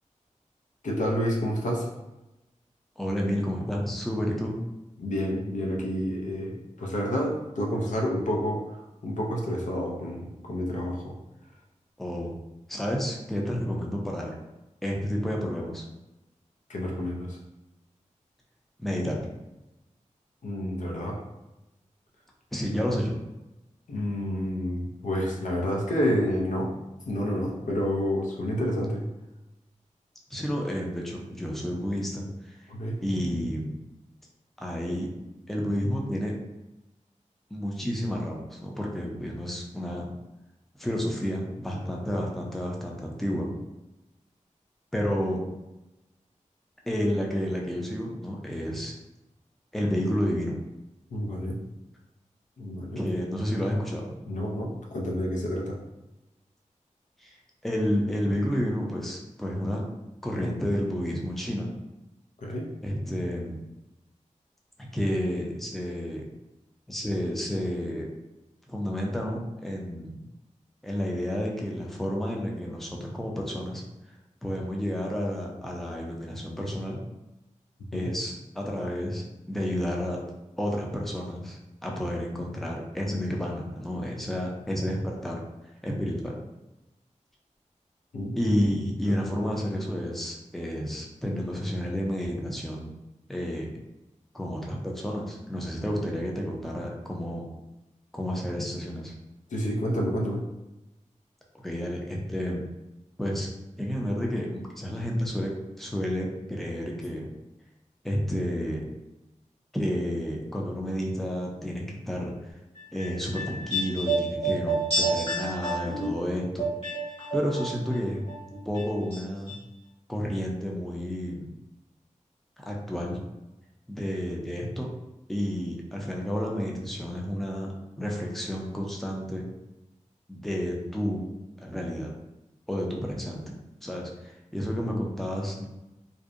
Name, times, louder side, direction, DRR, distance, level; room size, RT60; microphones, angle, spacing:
voice 1, 0.8-1.9 5.0-8.6 9.0-11.2 16.7-17.4 20.4-21.2 23.9-26.8 27.1-29.0 32.7-33.0 51.1-51.6 52.6-53.0 54.3-55.8 62.4-62.7 77.9-78.1 88.1-88.4 89.0-89.1 99.5-100.4, equal, 75° left, -1 dB, 0.5 m, -29 dB
voice 2, 3.0-4.6 12.0-12.3 12.7-14.3 14.8-15.8 18.8-19.2 22.5-23.2 30.3-32.6 33.0-33.8 34.6-35.1 35.5-36.3 37.5-40.1 40.8-43.5 44.9-45.4 46.9-48.9 49.7-50.6 53.0-54.1 57.2-57.4 57.6-59.8 60.2-61.7 62.8-63.6 64.8-66.2 66.9-68.1 68.7-70.1 70.8-73.8 74.4-77.0 77.9-80.2 80.6-85.4 85.8-86.4 88.4-92.9 93.3-93.7 94.3-97.4 98.1-99.1 101.6-102.6 103.2-103.5 103.8-107.3 108.0-108.9 109.7-112.3 112.9-116.7 117.3-118.2 118.5-119.5 120.1-121.5 122.6-123.2 123.9-124.9 125.3-129.5 130.3-131.2 131.6-132.1 132.7-133.5 133.8-135.6, equal, ahead, -2 dB, 0.5 m, -30 dB
sound 1, 112.8-118.0 118.3-119.2 119.5-119.6, right 2 dB, 50° left, 1.3 m, -29 dB
2.6 x 2.0 x 2.4 m, 0.99 s
wide cardioid pair, 65°, 13 cm